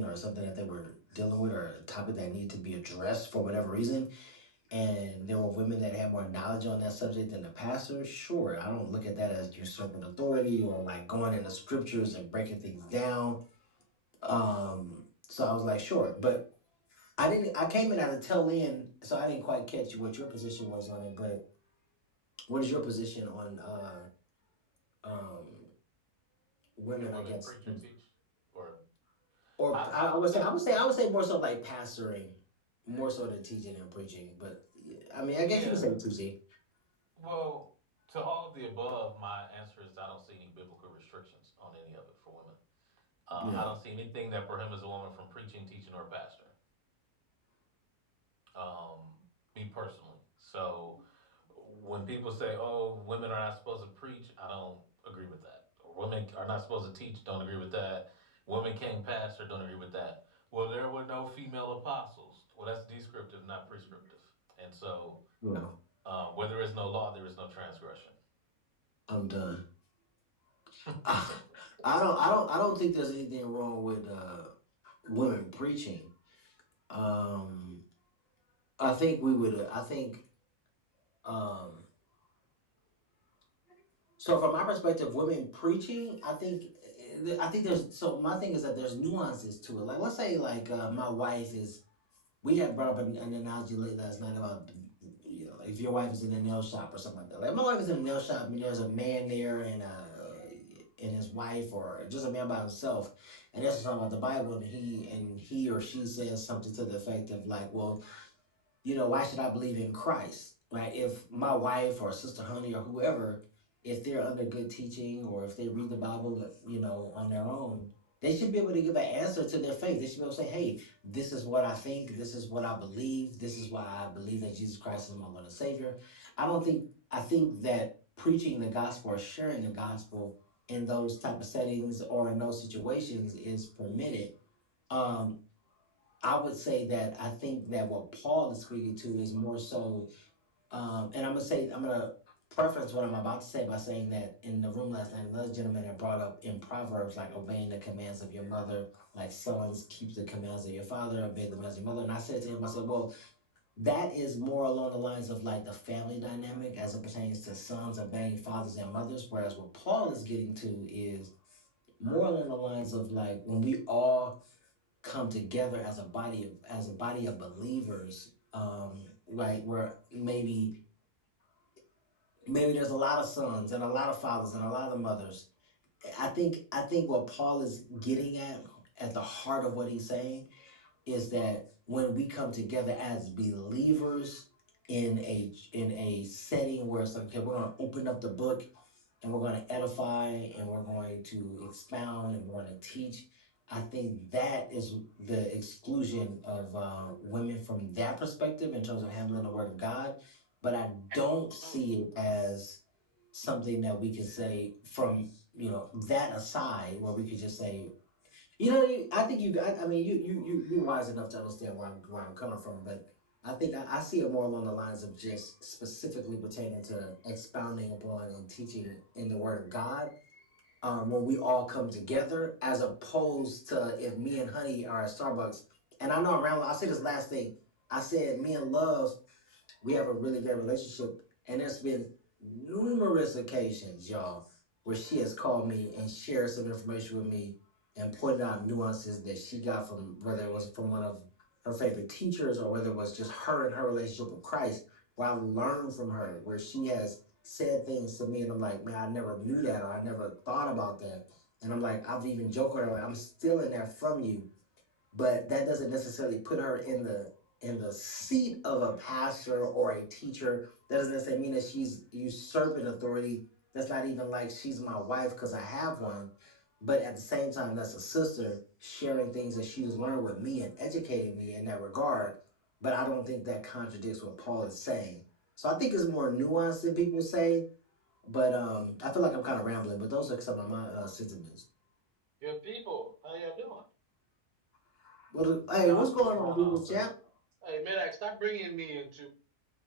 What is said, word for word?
or something that they were dealing with or a topic that needed to be addressed for whatever reason, and there were women that had more knowledge on that subject than the pastor, sure, I don't look at that as usurping authority or like going into scriptures and breaking things down. Um, so I was like, sure, but I didn't, I came in at the tail end, so I didn't quite catch what your position was on it, but what is your position on uh, um, women against... Or, or I, I would say, I would say, I would say more so like pastoring, more so than teaching and preaching, but I mean, I guess yeah. you would say two C. Well, to all of the above, my answer is I don't see any biblical restrictions on any of it for women. Um, yeah. I don't see anything that prohibits a woman from preaching, teaching, or pastoring. Um, me personally. So when people say, oh, women are not supposed to preach, I don't agree with that. Or women are not supposed to teach, don't agree with that. Women can't pastor, don't agree with that. Well, there were no female apostles. Well, that's descriptive, not prescriptive. And so, no. uh, where there is no law, there is no transgression. I'm done. I, I don't, I don't, I don't think there's anything wrong with uh, women preaching. Um, I think we would. I think. Um, so, from my perspective, women preaching, I think. I think there's. So my thing is that there's nuances to it. Like, let's say, like uh, my wife is. We had brought up an, an analogy late last night about, you know, if your wife is in a nail shop or something like that. Like, my wife is in a nail shop and there's a man there and uh, and his wife, or just a man by himself, and that's talking about the Bible, and he and he or she says something to the effect of like, well, you know, why should I believe in Christ? Right? If my wife or Sister Honey or whoever, if they're under good teaching or if they read the Bible, you know, on their own, they should be able to give an answer to their faith. They should be able to say, hey, this is what I think. This is what I believe. This is why I believe that Jesus Christ is my Lord and Savior. I don't think, I think that preaching the gospel or sharing the gospel in those type of settings or in those situations is permitted. Um, I would say that I think that what Paul is speaking to is more so, um, and I'm going to say, I'm going to preference what I'm about to say by saying that in the room last night, another gentleman had brought up in Proverbs, like obeying the commands of your mother, like sons keep the commands of your father, obey the commands of your mother. And I said to him, I said, well, that is more along the lines of like the family dynamic as it pertains to sons obeying fathers and mothers. Whereas what Paul is getting to is more along the lines of like when we all come together as a body of as a body of believers, um, right, where maybe maybe there's a lot of sons and a lot of fathers and a lot of mothers. I think I think what Paul is getting at, at the heart of what he's saying, is that when we come together as believers in a in a setting where it's like, okay, we're going to open up the book and we're going to edify and we're going to expound and we're going to teach, I think that is the exclusion of uh, women from that perspective in terms of handling the Word of God. But I don't see it as something that we can say from, you know, that aside where we could just say, you know, I think you, I, I mean, you, you, you, you're wise enough to understand where I'm, where I'm coming from, but I think I, I see it more along the lines of just specifically pertaining to expounding upon and teaching in the Word of God. Um, when we all come together, as opposed to if me and Honey are at Starbucks, and I know around, I'll say this last thing, I said me and Love, we have a really great relationship, and there's been numerous occasions, y'all, where she has called me and shared some information with me and pointed out nuances that she got from, whether it was from one of her favorite teachers or whether it was just her and her relationship with Christ, where I learned from her, where she has said things to me and I'm like, man, I never knew that, or I never thought about that. And I'm like, I've even joked with her, like, I'm stealing that from you. But that doesn't necessarily put her in the in the seat of a pastor or a teacher. That doesn't necessarily mean that she's usurping authority. That's not even like she's my wife because I have one. But at the same time, that's a sister sharing things that she's learned with me and educating me in that regard. But I don't think that contradicts what Paul is saying. So I think it's more nuanced than people say. But um, I feel like I'm kind of rambling, but those are some of my uh, sentiments. Good people, how y'all doing? Well, hey, what's going on, people, champ? Hey, Medak, stop bringing me into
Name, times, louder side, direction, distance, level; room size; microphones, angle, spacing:
voice 1, 0.0-13.4 14.2-15.0 15.3-16.4 17.0-21.4 22.5-24.1 25.0-25.6 26.8-27.8 29.6-32.3 32.9-36.3 43.4-43.7 65.4-65.7 69.1-69.6 70.7-74.5 74.8-76.1 76.9-77.8 78.8-80.2 81.2-81.8 84.2-91.8 92.4-108.3 108.8-113.4 113.8-117.9 118.2-126.8 127.1-127.9 128.2-130.3 130.7-134.3 134.9-135.3 136.2-140.3 140.7-142.1 142.6-148.9 149.1-153.3 153.8-161.3 162.0-164.3 165.0-168.3 168.5-170.7 172.4-175.4 176.0-181.6 181.9-184.4 184.9-188.6 189.2-193.2 193.7-202.8 203.3-207.9 208.3-213.0 213.4-220.4 220.8-225.6 226.0-227.5 227.9-229.1 229.5-231.1 231.5-232.1 232.4-234.4 234.9-237.5 238.0-241.2 241.6-247.2 247.4-251.2 251.6-254.5 255.1-257.3 257.6-263.4 263.7-272.3 272.8-275.2 275.6-277.6 278.2-281.6 285.0-287.1, right 1 dB, 45° left, 1.1 m, -33 dB
voice 2, 27.0-27.9 28.5-28.8 29.5-30.5 35.3-35.9 37.2-37.7 38.1-42.5 43.3-46.4 48.5-49.1 49.5-64.3 64.6-65.1 66.0-68.1 70.9-71.0 201.6-201.8 285.8-287.0, right 2 dB, 40° right, 1.1 m, -40 dB
voice 3, 282.4-283.8 287.6-289.3, right 4 dB, 75° right, 1.5 m, -37 dB
3.4 x 3.1 x 3.4 m
omnidirectional pair, 1.6 m